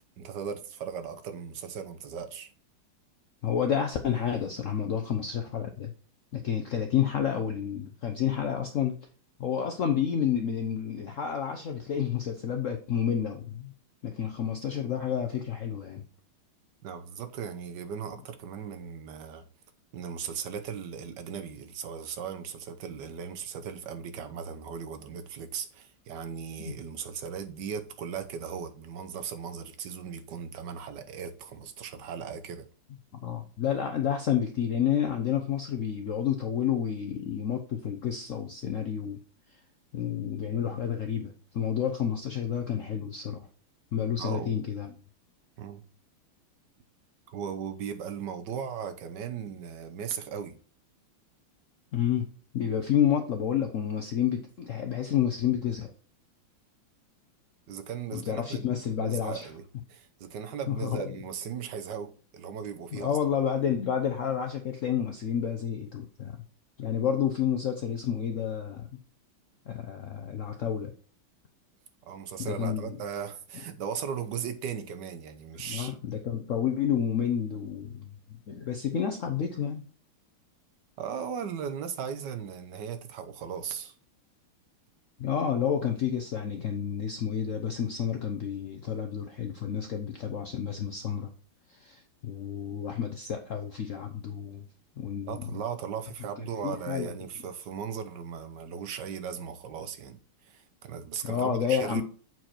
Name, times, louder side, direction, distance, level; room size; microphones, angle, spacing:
voice 1, 0.2-2.5 16.8-19.4 19.9-32.6 44.2-44.6 45.6-45.8 47.3-50.6 57.7-59.6 59.9-63.2 72.1-76.0 81.0-83.9 95.3-102.0, right 7 dB, 60° right, 1.4 m, -37 dB
voice 2, 3.4-5.9 6.3-9.0 9.4-13.7 14.0-16.0 33.1-39.2 39.9-43.5 43.9-44.9 51.9-52.3 52.5-55.9 58.1-59.5 60.7-61.1 62.9-66.4 66.8-68.9 69.7-70.9 72.4-73.0 75.6-78.1 78.5-79.8 85.2-91.3 91.7-94.6 95.0-95.5 96.6-97.1 101.2-102.0, left 8 dB, 75° left, 0.7 m, -30 dB
7.6 x 4.8 x 4.3 m
omnidirectional pair, 2.3 m